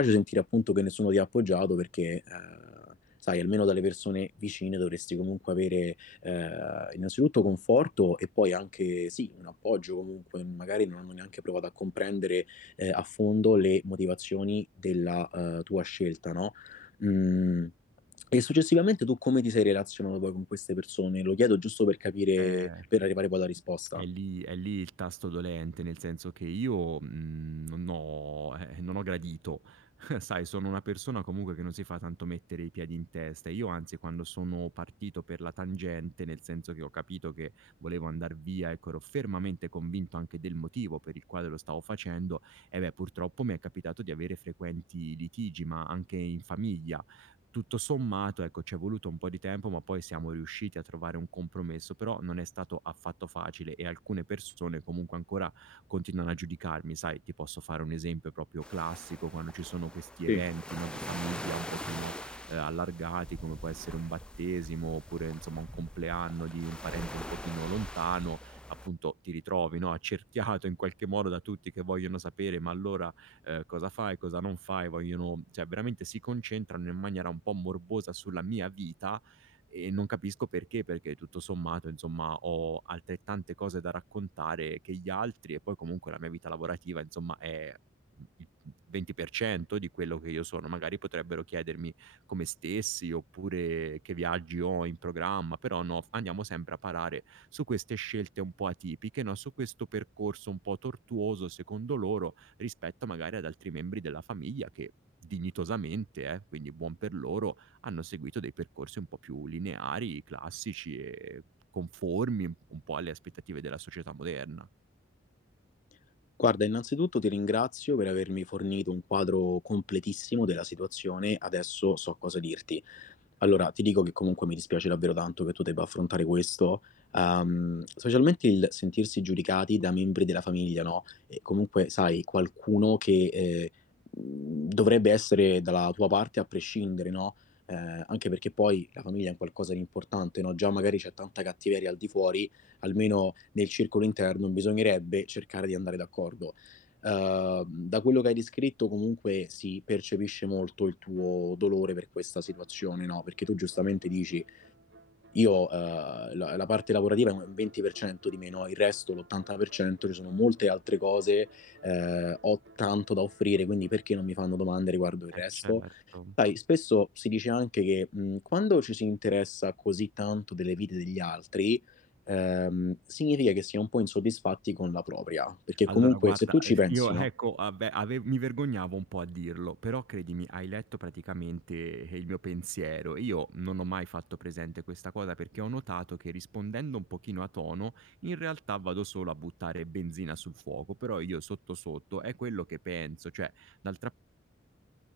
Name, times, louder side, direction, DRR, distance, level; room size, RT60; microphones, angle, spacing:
voice 1, 0.0-2.7 3.3-17.7 18.3-24.0 60.3-60.4 116.4-123.1 123.4-126.8 127.1-131.0 131.3-133.7 134.1-137.3 137.7-142.5 142.8-146.8 147.0-154.4 155.3-161.5 161.8-165.8 166.4-171.8 172.3-177.3, left 4 dB, 40° left, 0.4 m, -28 dB
voice 2, 22.4-22.8 24.0-68.6 68.8-87.8 88.6-104.9 105.2-111.4 111.7-113.2 113.5-114.7 165.3-166.3 175.9-176.4 176.6-194.1, right 6 dB, 80° right, 0.5 m, -36 dB
sound 1, 58.6-68.9, left 1 dB, 5° left, 1.0 m, -43 dB
sound 2, 151.2-152.0 152.4-164.6, right 2 dB, 60° right, 3.1 m, -56 dB
open air
head